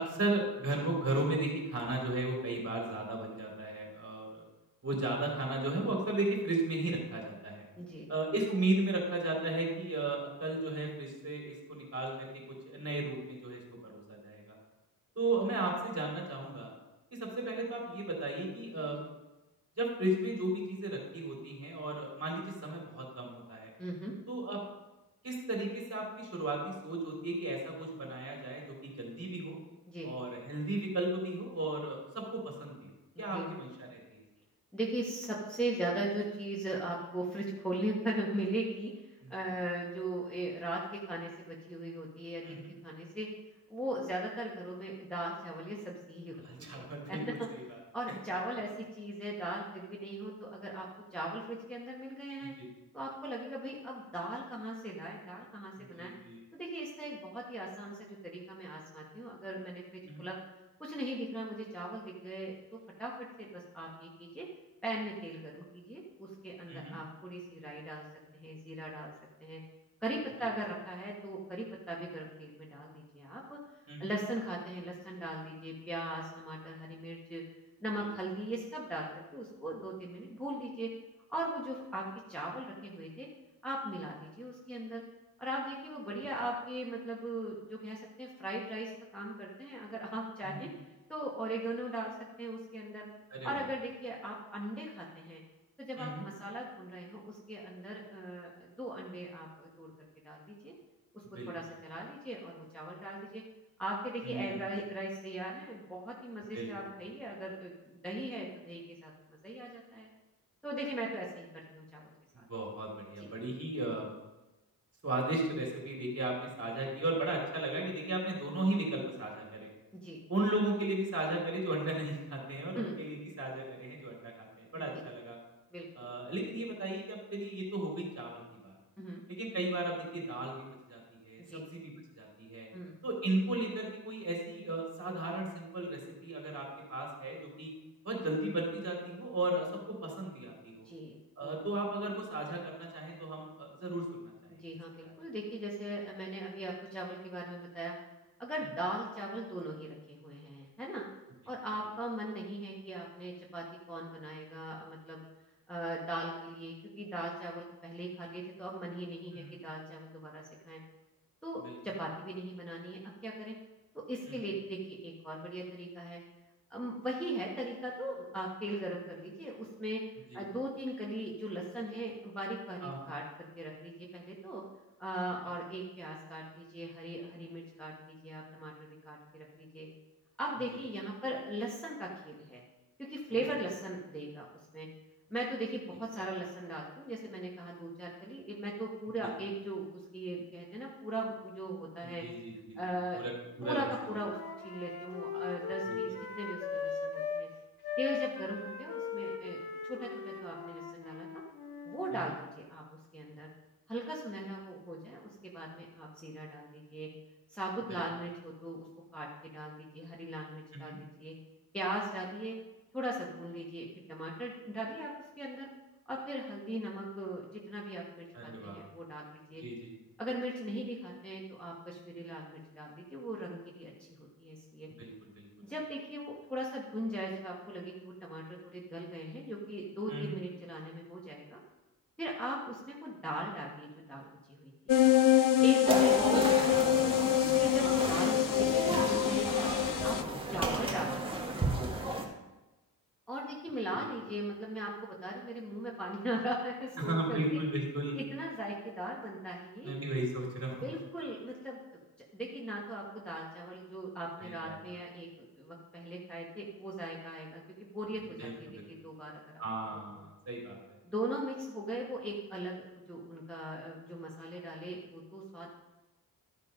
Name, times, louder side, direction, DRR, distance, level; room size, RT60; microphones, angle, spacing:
voice 1, 0.0-4.4 4.8-7.6 8.1-12.3 12.6-14.6 15.1-16.7 17.1-19.0 19.8-23.7 24.3-24.6 25.2-29.6 30.0-32.8 33.2-34.2 39.2-39.3 42.4-42.7 46.4-47.8 48.1-48.2 52.4-52.7 55.8-56.4 60.0-60.2 66.7-66.9 73.9-74.1 78.0-78.1 86.1-86.2 90.4-90.7 93.3-93.5 96.0-96.2 101.3-101.5 104.2-104.6 106.5-106.7 112.3-114.1 115.0-119.7 120.3-125.4 125.9-128.8 129.3-132.7 133.0-136.6 136.9-137.7 138.0-140.9 141.4-144.3 145.0-145.1 159.3-159.6 161.6-161.8 164.3-164.4 170.3-170.4 172.8-173.1 183.3-183.5 186.2-186.3 189.2-189.3 192.0-193.3 193.6-193.9 195.8-196.0 202.1-202.3 207.9-208.0 210.7-211.0 218.3-218.8 219.6-219.9 225.0-225.7 230.1-230.4 240.7-241.2 243.9-244.1 247.0-248.1 249.8-250.9 254.4-254.8 258.4-258.8 259.6-261.0, right 2 dB, 40° right, 0 dB, 3.1 m, -36 dB
voice 2, 7.8-8.1 18.9-19.0 23.8-24.1 29.9-30.1 33.1-33.5 34.7-38.9 39.3-43.3 43.7-47.3 47.9-52.5 52.9-56.1 56.5-60.4 60.8-64.5 64.8-68.0 68.3-69.1 69.4-69.6 70.0-73.6 74.0-77.4 77.8-80.9 81.3-83.3 83.6-85.0 85.4-90.7 91.1-92.1 92.4-93.1 93.4-95.4 95.8-99.9 100.2-100.7 101.5-103.4 103.8-110.1 110.6-112.1 113.2-113.3 119.9-120.2 122.7-122.9 124.8-124.9 125.7-126.1 129.0-129.2 131.4-131.6 132.7-133.0 140.8-141.2 141.4-141.6 144.5-147.9 148.4-151.0 151.5-155.2 155.7-160.8 161.4-163.5 163.9-166.2 166.7-170.0 170.3-174.6 175.0-179.9 180.4-182.6 183.0-184.5 184.7-184.9 185.3-192.2 192.7-193.2 193.6-194.4 194.6-197.5 198.0-201.4 201.8-202.8 203.1-203.5 203.9-207.1 207.5-208.9 209.1-211.3 211.7-212.5 212.9-215.1 215.4-215.7 216.1-219.6 220.2-224.9 225.6-231.6 232.2-234.9 235.6-237.1 237.6-239.6 240.0-242.1 243.3-247.4 248.1-249.9 250.8-252.0 252.3-259.6 261.0-265.8, right 1 dB, 5° left, -5 dB, 1.6 m, -39 dB
Wind instrument woodwind instrument, 193.6-197.5 197.8-202.2, left 6 dB, 80° left, 1.5 m, -39 dB
sound 1, 234.9-240.2, left 13 dB, 65° left, 0.5 m, -26 dB
sound 2, 235.9-242.2, right 2 dB, 15° right, 1.3 m, -33 dB
13.0 x 5.6 x 5.3 m, 1.0 s
wide cardioid pair, 120°, 37 cm